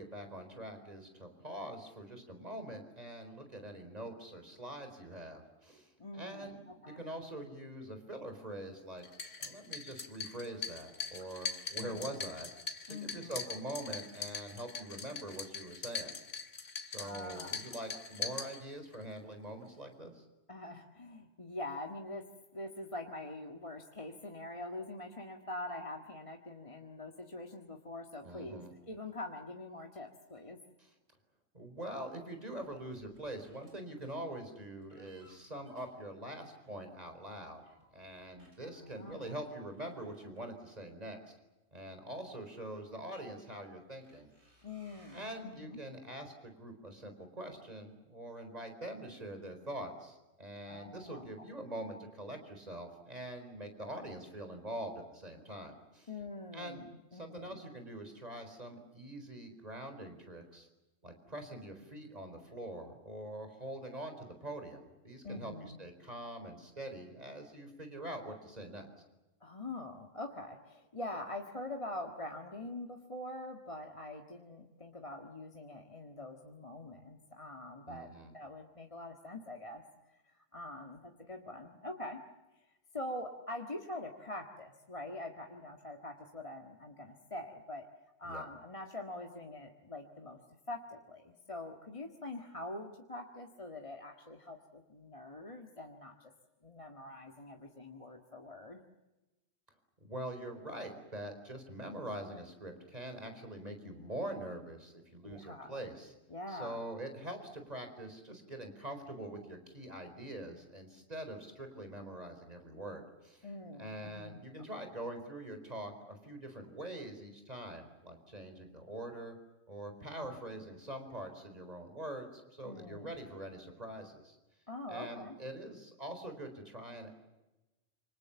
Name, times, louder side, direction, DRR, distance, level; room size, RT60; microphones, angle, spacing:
voice 1, 0.0-9.0 9.4-12.5 12.9-16.2 16.8-20.2 28.2-28.7 30.8-30.9 31.5-37.6 37.9-41.3 41.7-44.3 45.1-56.1 56.5-56.8 57.1-60.7 61.0-68.9 77.9-78.3 88.2-88.4 100.0-106.1 106.5-113.5 113.8-119.4 119.7-124.4 124.9-127.1, right 1 dB, 30° right, 6 dB, 4.6 m, -44 dB
voice 2, 6.0-7.0 11.8-12.1 12.9-13.4 17.0-17.8 20.5-30.6 38.6-39.4 44.6-45.8 50.7-51.5 56.1-57.6 65.2-65.8 69.4-79.8 80.5-82.2 82.9-87.9 88.2-90.4 90.7-96.3 96.6-98.8 105.2-105.8 106.3-106.8 113.4-114.4 114.7-114.8 120.1-120.4 122.6-123.2 124.7-125.4, left 2 dB, 25° left, 2 dB, 1.8 m, -44 dB
sound 1, 9.0-19.0, left 5 dB, 75° left, 2.2 m, -42 dB
sound 2, 32.3-33.9 34.6-37.1 37.6-40.9 41.7-41.9 42.5-43.3 44.0-45.4, equal, 60° right, 7.1 m, -66 dB
28.0 x 26.0 x 7.1 m, 1.0 s
omnidirectional pair, 1.3 m